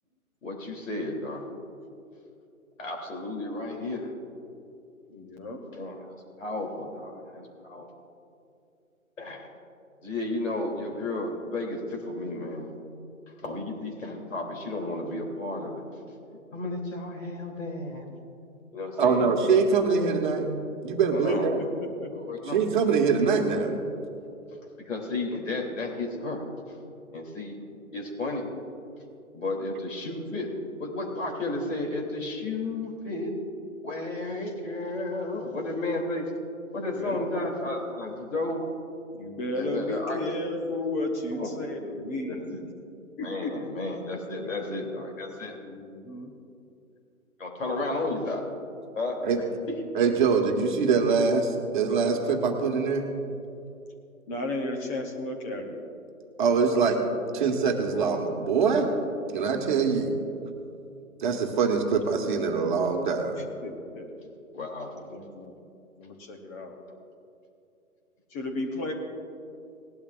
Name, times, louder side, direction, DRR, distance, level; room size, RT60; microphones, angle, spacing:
voice 1, 0.4-1.4 2.8-4.1 5.7-7.9 9.2-9.5 10.0-12.7 13.4-15.9 16.5-18.1 18.7-19.3 21.1-21.5 22.1-22.6 23.7-23.8 24.8-26.4 26.7-26.8 27.1-27.5 27.9-28.5 29.3-30.5 30.8-33.4 33.8-36.3 36.7-38.7 39.5-40.4 41.3-41.5 42.3-42.6 43.2-45.5 47.4-48.4 48.9-49.2 49.7-49.8 64.5-64.9, left 2 dB, 60° left, 1 dB, 3.2 m, -33 dB
voice 2, 5.1-5.6 21.2-21.4 21.8-22.1 36.9-37.2 39.1-42.7 43.2-43.5 44.4-44.6 45.6-46.3 47.7-47.9 54.3-55.8 63.3-64.1 64.9-65.5 66.0-66.7 68.3-68.9, left 2 dB, 10° left, 2 dB, 0.8 m, -34 dB
voice 3, 19.0-20.5 20.8-21.6 22.5-23.7 49.2-49.4 49.9-53.0 56.4-57.0 57.3-58.9 59.3-60.2 61.2-63.4, right 5 dB, 35° right, 3 dB, 1.5 m, -24 dB
19.5 x 12.0 x 2.5 m, 2.6 s
figure-of-eight pair, 135°, 43 cm